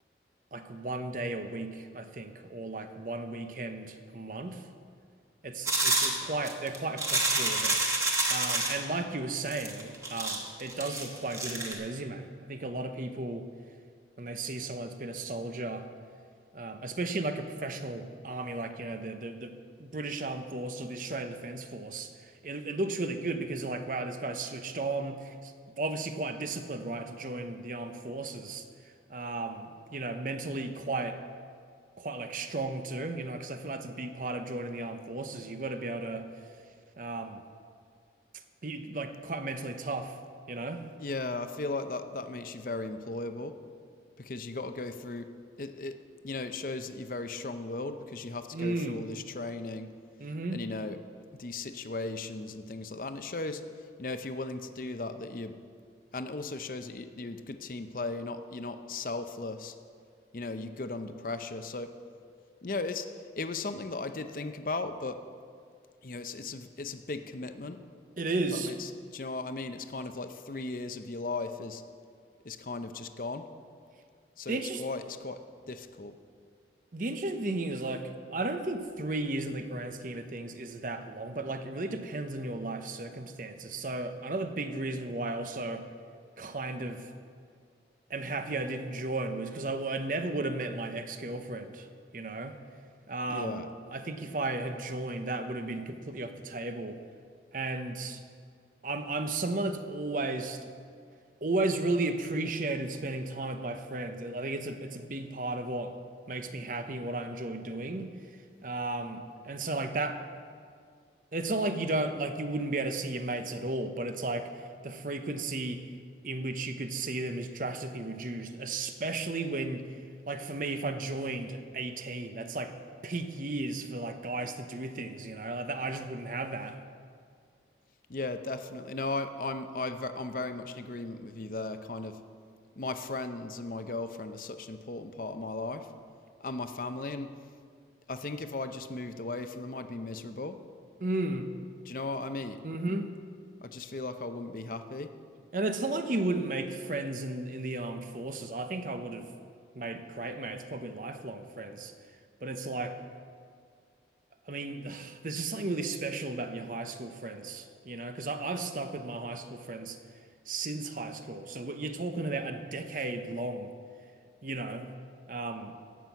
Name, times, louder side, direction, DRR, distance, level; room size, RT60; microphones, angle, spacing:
voice 1, 0.5-4.7 5.4-7.8 8.3-13.5 14.2-15.9 16.5-28.7 29.1-31.2 32.0-36.3 37.0-37.4 38.6-40.2 40.5-40.8 48.5-49.0 50.2-50.6 68.2-68.7 74.5-74.8 76.9-85.8 86.4-87.1 88.1-91.9 92.1-92.6 93.1-93.6 93.9-97.0 97.5-98.2 98.8-100.6 101.4-106.0 106.3-108.1 108.6-110.2 111.3-115.8 116.2-120.0 120.3-122.7 123.0-126.8 141.0-141.5 142.6-143.1 145.5-149.3 149.7-151.9 152.4-153.0 154.5-160.0 160.5-163.7 164.4-164.9 165.3-165.7, right 2 dB, 50° right, 8 dB, 0.8 m, -34 dB
sound 1, 5.7-8.8 9.5-11.7, right 2 dB, 15° right, 1.2 m, -28 dB
voice 2, 41.0-43.5 44.2-45.3 45.6-46.0 46.2-49.9 50.5-51.0 51.4-53.6 54.0-55.5 56.1-59.7 60.3-61.9 62.6-63.1 63.4-65.2 66.0-67.8 68.6-68.9 69.1-71.8 72.4-73.5 74.4-75.4 75.7-76.1 93.3-93.7 128.1-132.2 132.8-135.9 136.4-137.3 138.1-140.6 141.9-142.6 143.6-145.1, left 3 dB, 50° left, 9 dB, 0.6 m, -36 dB
16.5 x 6.1 x 7.1 m, 2.1 s
head